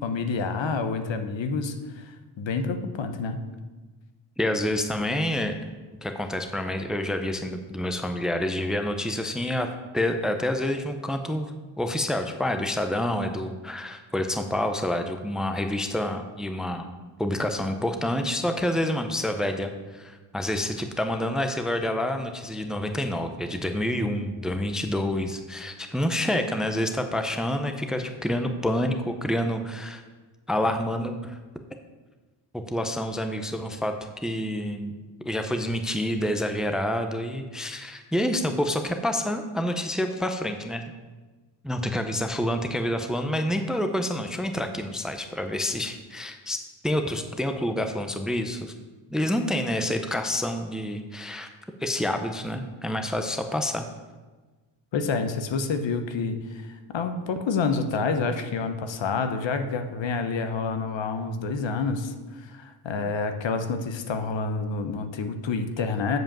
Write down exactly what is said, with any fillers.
familiar ou entre amigos, bem preocupante, né? E às vezes também, é, o que acontece para mim, eu já vi assim do- dos meus familiares, de ver a notícia assim, até, até às vezes de um canto oficial, tipo, ah, é do Estadão, é do Folha de São Paulo, sei lá, de uma revista e uma publicação importante, só que às vezes, mano, você é velha, às vezes você tipo tá mandando, aí você vai olhar lá, a notícia de noventa e nove, é de dois mil e um, dois mil e vinte e dois, tipo, não checa, né? Às vezes tá baixando e fica tipo criando pânico, criando, alarmando população, os amigos, sobre um fato que já foi desmentido, é exagerado e, e é isso, né? O povo só quer passar a notícia pra frente, né? Não, tem que avisar fulano, tem que avisar fulano, mas nem parou pra pensar, não. Deixa eu entrar aqui no site pra ver se, se tem outros, tem outro lugar falando sobre isso. Eles não têm, né? Essa educação de, esse hábito, né? É mais fácil só passar. Pois é, não sei se você viu que há poucos anos atrás, eu acho que o ano passado, já, já vem ali rolando há uns dois anos, é, aquelas notícias que estavam rolando no, no antigo Twitter, né?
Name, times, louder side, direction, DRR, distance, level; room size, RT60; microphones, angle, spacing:
voice 1, 0.0-3.4 54.9-56.6 56.9-66.2, left 4 dB, 65° left, 8 dB, 1.0 m, -28 dB
voice 2, 4.4-5.6 6.0-9.7 9.9-11.5 11.8-16.9 17.2-30.0 30.5-31.4 32.7-33.9 34.2-34.9 35.2-40.9 41.6-48.7 49.1-51.5 51.8-53.9, left 1 dB, ahead, 6 dB, 0.6 m, -28 dB
7.9 x 5.0 x 7.3 m, 1.3 s
cardioid pair, 105°, 49 cm